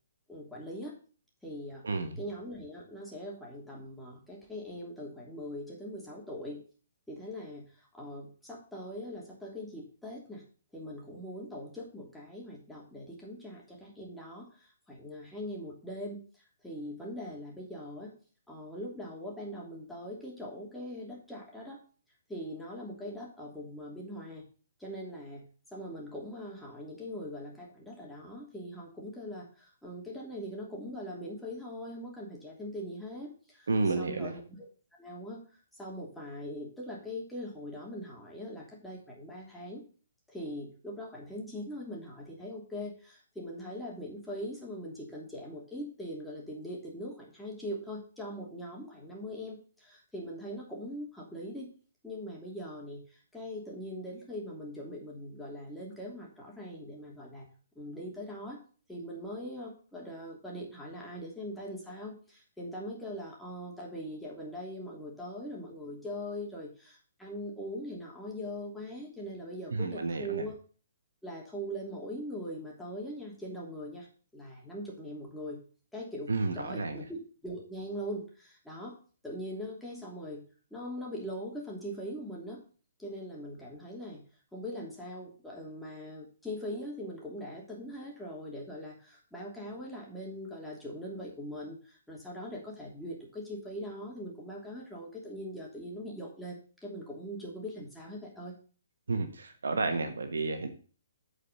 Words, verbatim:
ừm, quản lý á, thì, ờ, Ừm. cái nhóm này á, nó sẽ khoảng tầm, ờ, các cái em từ khoảng mười cho tới mười sáu tuổi. Thì thế là, ờ, sắp tới á là sắp tới cái dịp Tết nè, thì mình cũng muốn tổ chức một cái hoạt động để đi cắm trại cho các em đó, khoảng, ờ, hai ngày một đêm. Thì vấn đề là bây giờ á, ờ, lúc đầu á, ban đầu mình tới cái chỗ cái đất trại đó đó, thì nó là một cái đất ở vùng, ờ, Biên Hòa, cho nên là xong rồi mình cũng, ơ, hỏi những cái người, gọi là, cai quản đất ở đó, thì họ cũng kêu là, ờ, cái đất này thì nó cũng, gọi là, miễn phí thôi, hông có cần phải trả thêm tiền gì hết. Ừm, mình Xong hiểu rồi nè. hông biết sao á, sau một vài tức là cái cái hồi đó mình hỏi á là cách đây khoảng ba tháng, thì lúc đó khoảng tháng chín thôi, mình hỏi thì thấy ô kê, thì mình thấy là miễn phí, xong rồi mình chỉ cần trả một ít tiền, gọi là, tiền điện, tiền nước khoảng hai triệu thôi, cho một nhóm khoảng năm mươi em, thì mình thấy nó cũng hợp lý đi. Nhưng mà bây giờ nè, cái tự nhiên đến khi mà mình chuẩn bị mình, gọi là, lên kế hoạch rõ ràng để mà, gọi là, ừm, đi tới đó á, thì mình mới, ơ, gọi đ gọi điện hỏi là "Ai?" để xem người ta làm sao, thì người ta mới kêu là "Ờ, tại vì dạo gần đây mọi người tới rồi mọi người chơi, rồi ăn uống này nọ dơ quá, cho nên là bây giờ quyết Ừm, định mình hiểu thu nè. á là thu lên mỗi người mà tới á nha, trên đầu người nha, là năm chục ngàn một người." Cái, kiểu, Ừm, trời rõ ơi, ràng mình nè. bị dội ngang luôn. Đó, tự nhiên á, cái xong rồi nó nó bị lố cái phần chi phí của mình á, cho nên là mình cảm thấy là hông biết làm sao, gọi mà chi phí á thì mình cũng đã tính hết rồi để, gọi là, báo cáo với lại bên, gọi là, trưởng đơn vị của mình, rồi sau đó để có thể duyệt được cái chi phí đó thì mình cũng báo cáo hết rồi, cái tự nhiên giờ tự nhiên nó bị dội lên, cái mình cũng chưa có biết làm sao hết bạn ơi. Ừm, rõ ràng nè, bởi vì, à, hiện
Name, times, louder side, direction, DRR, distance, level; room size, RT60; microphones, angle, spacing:
voice 1, 0.3-0.9 1.4-1.8 2.2-6.6 7.1-10.4 10.7-16.2 16.6-18.1 18.5-21.8 22.3-24.4 24.8-25.4 25.7-33.7 34.0-34.7 35.0-35.4 35.7-39.8 40.3-51.7 52.0-57.5 57.8-58.6 58.9-70.5 71.2-74.1 74.3-75.6 75.9-78.9 79.2-80.4 80.7-82.6 83.0-84.2 84.5-98.6, equal, 5° left, -3 dB, 2.8 m, -41 dB
voice 2, 1.8-2.2 33.7-34.3 69.7-70.5 76.3-77.0 99.1-100.7, right 3 dB, 80° right, 6 dB, 1.5 m, -31 dB
8.5 x 5.0 x 6.9 m, 0.40 s
hypercardioid pair, 140°, 0 cm